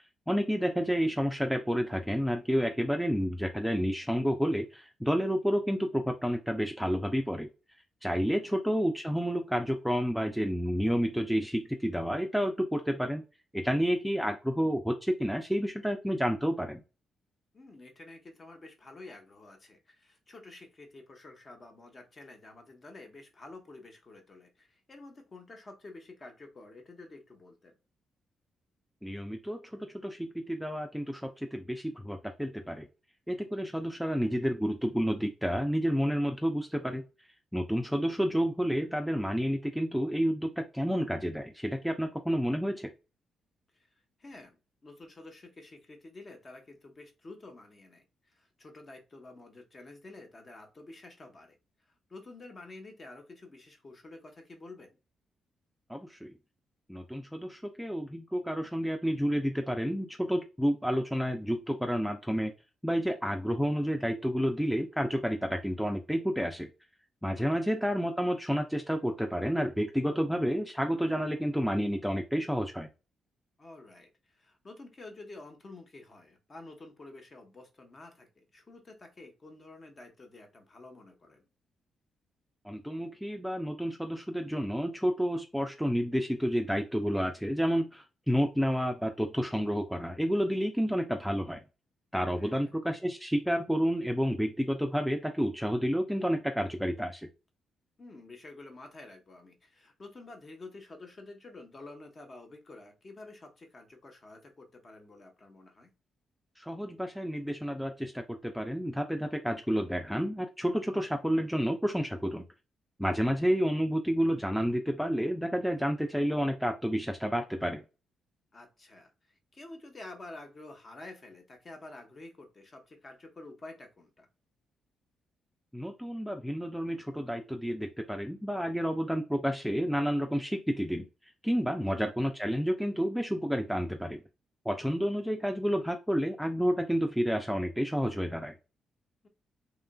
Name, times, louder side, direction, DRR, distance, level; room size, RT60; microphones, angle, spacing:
voice 1, 0.3-7.5 8.0-13.2 13.5-16.8 29.0-32.9 33.3-37.0 37.5-42.9 55.9-56.3 56.9-62.5 62.8-66.7 67.2-72.9 82.6-91.6 92.1-97.3 106.6-112.4 113.0-117.8 125.7-131.1 131.4-134.2 134.7-138.5, equal, ahead, 4 dB, 0.4 m, -30 dB
voice 2, 17.5-27.7 37.8-38.0 43.7-43.9 44.2-44.6 44.8-51.6 51.9-55.0 67.3-67.6 73.6-81.5 92.4-92.7 98.0-105.9 118.5-124.3 131.7-132.0 139.2-139.3, left 2 dB, 40° left, 4 dB, 0.8 m, -50 dB
3.0 x 2.3 x 2.2 m, 0.30 s
cardioid pair, 70°, 0 cm